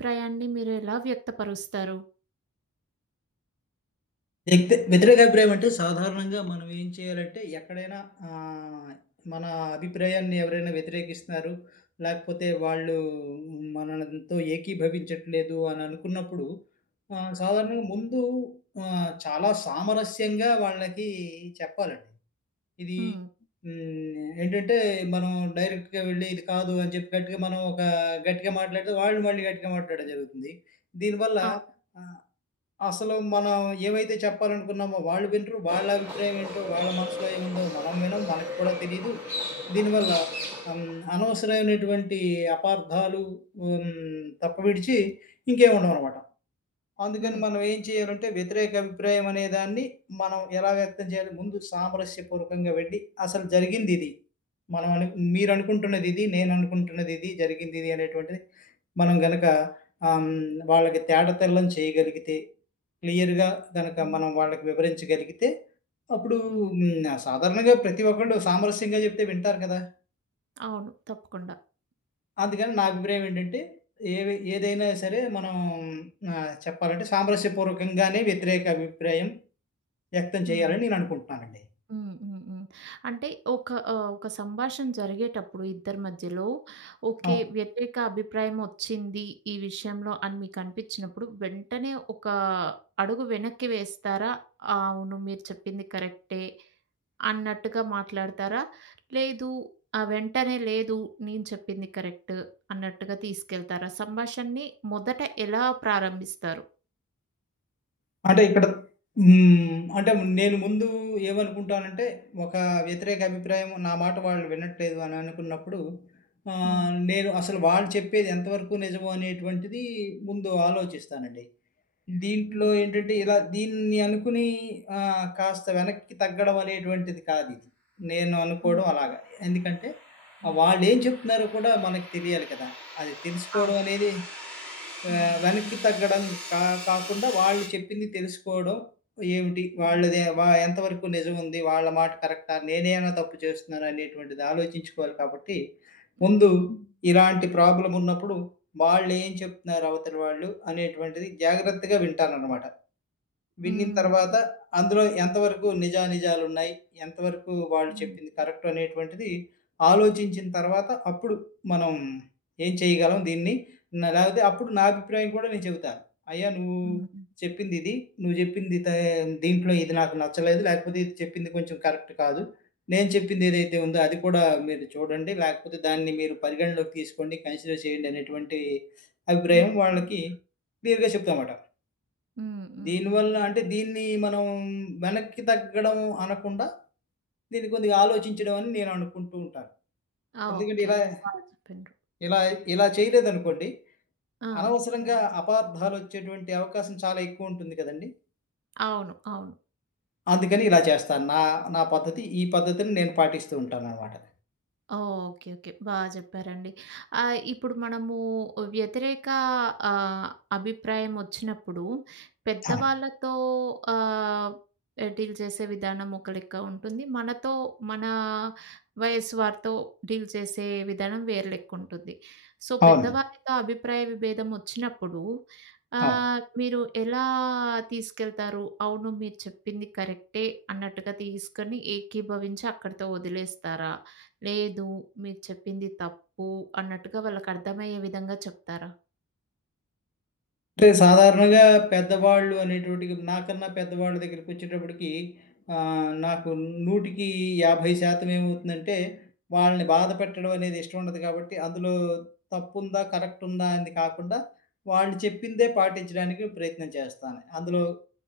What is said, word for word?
అభిప్రాయాన్ని మీరు ఎలా వ్యక్తపరుస్తారు? వ్యక్తి వ్యతిరేక అభిప్రాయం అంటే సాధారణంగా మనం ఏం చేయాలంటే ఎక్కడైనా ఆహ్, మన అభిప్రాయాన్ని ఎవరైనా వ్యతిరేకిస్తున్నారు, లేకపోతే వాళ్ళు మనతో ఏకీభవించట్లేదు అని అనుకున్నప్పుడు ఆహ్, సాధారణంగా ముందు ఆహ్, చాలా సామరస్యంగా వాళ్ళకి చెప్పాలండి. ఇది హ్మ్. హ్మ్. ఏంటంటే మనం డైరెక్ట్‌గా వెళ్లి ఇది కాదు అని చెప్పి గట్టిగా మనం ఒక గట్టిగా మాట్లాడితే వాళ్ళు మళ్ళీ గట్టిగా మాట్లాడడం జరుగుతుంది. దీనివల్ల ఆ! ఆహ్, అసలు మనం ఏవైతే చెప్పాలనుకున్నామో వాళ్ళు వినరు. వాళ్ళ అభిప్రాయం ఏంటో వాళ్ళ మనసులో ఏముందో మనం వినం. మనకు కూడా తెలీదు. దీనివల్ల హ్మ్. అనవసరమైనటువంటి అపార్థాలు హ్మ్. తప్ప విడిచి ఇంకేం ఉండవనమాట. అందుకని హ్మ్. మనం ఏం చేయాలంటే వ్యతిరేక అభిప్రాయం అనే దాన్ని మనం ఎలా వ్యక్తం చేయాలి? ముందు సామరస్యపూర్వకంగా వెళ్ళి అసలు జరిగిందిది. మనం అను మీరనుకుంటున్నదిది, నేననుకుంటున్నదిది, జరిగిందిది అనేటువంటిది మనం గనక ఆహ్, హ్మ్, వాళ్ళకి తేటతెల్లం చేయగలిగితే, క్లియర్‌గా గనక హ్మ్. మనం వాళ్ళకి వివరించగలిగితే, అప్పుడు హ్మ్, సాధారణంగా ప్రతి ఒక్కళ్ళు సామరస్యంగా చెప్తే వింటారు కదా! అవును. తప్పకుండా. అందుకని నా అభిప్రాయం ఏంటంటే, ఏవి ఏదైనా సరే మనం ఆహ్, చెప్పాలంటే సామరస్యపూర్వకంగానే వ్యతిరేక అభిప్రాయం వ్యక్తం హ్మ్. చేయాలని నేను అనుకుంటున్నానండి. హ్మ్. హ్మ్. హ్మ్. అంటే ఒక ఆహ్, ఒక సంభాషణ జరిగేటప్పుడు ఇద్దరి మధ్యలో ఓకే. అవును. వ్యతిరేక అభిప్రాయం వచ్చింది ఈ విషయంలో అని మీకనిపించినప్పుడు వెంటనే ఒక అడుగు వెనక్కి వేస్తారా? ఆ, అవును మీరు చెప్పింది కరెక్టే అన్నట్టుగా మాట్లాడతారా? లేదు ఆహ్, వెంటనే లేదు నేను చెప్పింది కరెక్ట్ అన్నట్టుగా తీసుకెళ్తారా? సంభాషణని మొదట ఎలా ప్రారంభిస్తారు? అంటే ఇక్కడ హ్మ్. అంటే నేను ముందు ఏమనుకుంటానంటే, ఒక వ్యతిరేక అభిప్రాయం నా మాట వాళ్ళు వినట్లేదు అని అనుకున్నప్పుడు, హ్మ్. ఆహ్, నేను అసలు వాళ్ళు చెప్పేది ఎంతవరకు నిజమో అనేటువంటిది ముందు ఆలోచిస్తానండి. దీంట్లో ఏంటంటే, ఇలా దీన్ని అనుకుని ఆహ్, కాస్త వెనక్కి తగ్గడం అనేటువంటిది కాదిది. నేను అనుకోవడం హ్మ్. అలాగా. ఎందుకంటే, ఆహ్, హ్మ్. వాళ్ళేం చెప్తున్నారో కూడా మనకు తెలియాలి కదా! అది తెలుసుకోవడం అవును. అనేది ఆహ్, హ్మ్. వెనక్కి తగ్గడం కా కాకుండా వాళ్ళు చెప్పింది తెలుసుకోవడం ఏమిటి? హ్మ్. వాళ్ళదే వా ఎంతవరకు నిజముంది? వాళ్ళ మాట కరెక్టా? నేనేమైనా తప్పు చేస్తున్నానా? అనేటువంటిది ఆలోచించుకోవాలి కాబట్టి, ముందు హ్మ్. ఇలాంటి ప్రాబ్లమ్ ఉన్నప్పుడు వాళ్ళేం చెప్తున్నారు అవతల వాళ్ళు అనేటువంటిది జాగ్రత్తగా వింటాననమాట. విన్నిన హ్మ్. తర్వాత అందులో ఎంతవరకు నిజానిజాలున్నాయి, ఎంతవరకు వాళ్ళు హ్మ్. చెప్పింది కరెక్ట్ అనేటువంటిది ఆలోచించిన తర్వాత అప్పుడు మనం ఏం చేయగలం దీన్ని న లేకపోతే అప్పుడు నా అభిప్రాయం కూడా నేను చెబుతాను. అయ్యా! నువ్వు హ్మ్. చెప్పిందిది. నువ్వు చెప్పింది తే దీంట్లో ఇది నాకు నచ్చలేదు. లేకపోతే ఇది చెప్పింది కొంచెం కరెక్ట్ కాదు. నేను చెప్పింది ఏదైతే ఉందో అది కూడా మీరు చూడండి. లేకపోతే దాన్ని మీరు పరిగణలోకి తీసుకోండి. కన్సిడర్ చేయండి అనేటువంటి అభిప్రాయం హ్మ్. వాళ్ళకి క్లియర్‌గా చెప్తామాట. హ్మ్. హ్మ్. దీనివల్ల అంటే దీన్ని మనం వెనక్కి తగ్గడం అనకుండా, దీన్ని కొద్దిగా ఆలోచించడం అని నేను అనుకుంటూ ఉంటాను. ఆ! ఎందుకంటే ఓకే. ఇలా, బాగా చెప్పిండ్రు. ఇలా, ఇలా చేయలేదనుకోండి, ఆ! అనవసరంగా అపార్థాలొచ్చేటువంటి అవకాశం చాలా ఎక్కువుంటుంది కదండీ! అవును. అవును. అందుకని ఇలా చేస్తాను. నా నా పద్ధతి ఈ పద్ధతిని నేను పాటిస్తూ ఉంటాననమాట. ఓకే. ఓకే. బా చెప్పారండి. ఆహ్, ఇప్పుడు మనము వ్యతిరేక ఆహ్, అభిప్రాయం వచ్చినప్పుడు ఆ! పెద్దవాళ్ళతో ఆహ్, డీల్ చేసే విధానం ఒక లెక్క ఉంటుంది. మనతో మన వయస్సు వారితో డీల్ చేసే విధానం వేరే లెక్కుంటుంది. సో, అవునండి. పెద్దవారితో అభిప్రాయ విభేదం వచ్చినప్పుడు అవును. ఆహ్, మీరు ఎలా తీసుకెళ్తారు? అవును మీరు చెప్పింది కరెక్టే అన్నట్టుగా తీసుకొని ఏకీభవించి అక్కడితో వదిలేస్తారా? లేదు. మీరు చెప్పింది తప్పు అన్నట్టుగా వాళ్ళకర్థమయ్యే విధంగా చెప్తారా? అంటే సాధారణంగా పెద్దవాళ్ళు అనేటోటికి నాకన్నా పెద్దవాళ్ళ దగ్గరికొచ్చేటప్పటికి ఆహ్, నాకు నూటికి యాభై శాతం ఏమవుతుందంటే, వాళ్ళని బాధ పెట్టడం అనేది ఇష్టం ఉండదు కాబట్టి, అందులో తప్పుందా, కరెక్ట్ ఉందా అని కాకుండా, వాళ్ళు చెప్పిందే పాటించడానికి ప్రయత్నం చేస్తాను. అందులో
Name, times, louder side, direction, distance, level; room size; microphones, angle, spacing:
voice 1, 0.0-2.0 17.6-17.7 23.0-23.3 31.4-31.6 40.0-40.1 47.2-47.4 64.0-64.2 66.5-66.7 70.6-71.5 80.5-80.8 81.9-96.5 97.2-99.7 99.9-106.6 116.6-116.9 122.5-122.7 128.6-128.8 130.4-130.6 133.5-133.7 135.1-135.4 139.8-140.0 146.3-146.7 153.6-154.1 157.9-158.2 166.8-167.3 179.5-179.7 182.4-183.2 190.3-190.9 191.2-191.4 191.7-191.9 194.4-194.8 198.8-199.5 204.9-214.6 215.0-236.1 236.4-238.9, right 5 dB, 50° right, 0.5 m, -31 dB
voice 2, 4.5-9.0 9.3-11.6 12.0-16.6 17.1-22.0 22.8-23.2 23.6-30.6 30.9-31.6 32.0-32.2 32.8-39.2 39.7-40.3 40.7-45.2 45.5-46.2 47.0-54.1 54.7-58.4 59.0-62.5 63.0-65.6 66.1-69.9 72.4-73.7 74.0-79.4 80.1-81.6 87.2-87.4 108.2-108.9 109.2-116.0 116.5-121.5 122.1-127.6 128.0-129.9 130.4-134.3 135.0-138.9 139.2-145.7 146.2-148.5 148.7-152.7 153.6-159.4 159.8-162.2 162.6-163.7 163.9-166.0 166.3-167.0 167.4-172.5 172.9-178.8 179.3-180.4 180.8-181.6 182.8-186.8 187.5-189.7 190.5-191.2 192.2-193.8 194.5-198.1 200.3-204.2 212.6-212.8 222.8-223.1 226.0-226.2 240.8-245.3 245.7-249.2 249.5-254.5 254.9-258.1, left 4 dB, 35° left, 0.5 m, -25 dB
Livestock farm animals working animals, 35.7-41.0, left 1 dB, 10° right, 1.6 m, -35 dB
sound 1, 128.7-137.7, left 1 dB, 5° left, 1.9 m, -41 dB
7.8 x 6.0 x 2.3 m
head